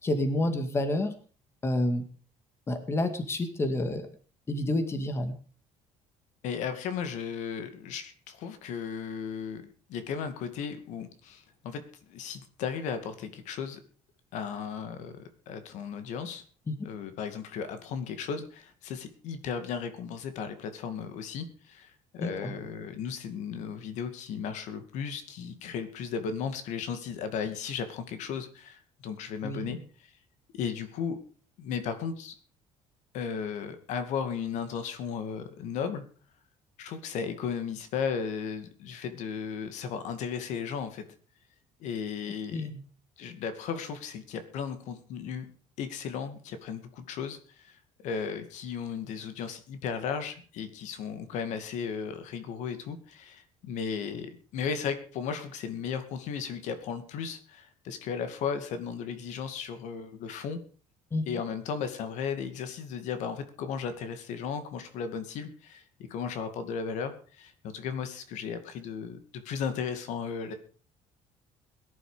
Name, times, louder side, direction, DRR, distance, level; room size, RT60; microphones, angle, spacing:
voice 1, 0.0-1.1 1.6-2.0 2.7-4.1 4.5-5.3 16.7-16.8 22.2-22.5 29.4-29.7 42.5-42.8 61.1-61.2, left 1 dB, 20° left, 8 dB, 2.1 m, -29 dB
voice 2, 6.4-13.8 14.3-16.4 16.8-30.1 30.5-31.2 31.6-32.4 33.1-36.0 36.8-41.0 41.8-42.7 43.2-45.5 45.8-60.6 61.3-65.8 66.1-70.5, left 6 dB, 70° left, 9 dB, 2.4 m, -35 dB
18.0 x 11.0 x 5.1 m, 0.41 s
cardioid pair, 150°, 13 cm